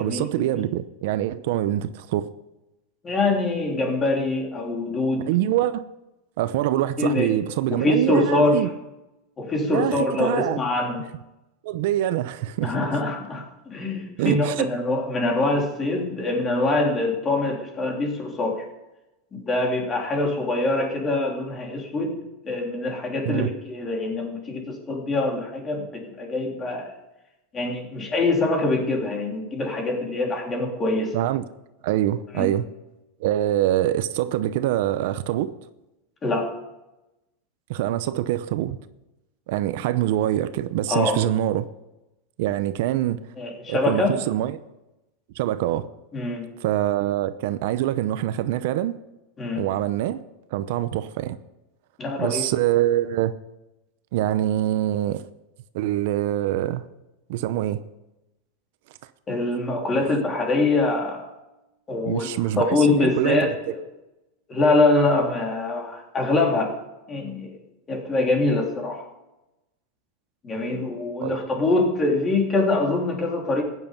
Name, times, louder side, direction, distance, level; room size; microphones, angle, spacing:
voice 1, 0.0-2.3 5.3-5.8 6.4-8.7 9.7-10.6 11.6-12.8 14.2-14.7 23.2-23.5 31.1-31.4 31.8-32.7 33.2-35.5 37.7-38.8 39.5-41.7 42.4-43.2 43.7-44.6 45.3-45.9 46.6-49.0 49.6-50.2 50.5-51.4 52.2-53.3 54.1-55.2 55.7-56.8 57.3-57.8 62.0-63.7 71.2-71.3, right 13 dB, 65° right, 0.7 m, -24 dB
voice 2, 3.0-5.3 7.0-7.4 7.7-8.6 9.4-11.1 12.6-18.6 19.3-22.2 22.4-26.9 27.5-31.1 32.4-32.5 36.2-36.5 40.9-41.2 43.4-44.1 46.1-46.5 49.4-49.6 52.0-52.4 59.3-61.3 61.9-62.3 62.6-63.8 64.5-66.8 67.1-67.6 67.9-69.0 70.4-73.6, left 2 dB, 20° left, 3.4 m, -24 dB
15.5 x 9.7 x 5.3 m
supercardioid pair, 140°, 0 cm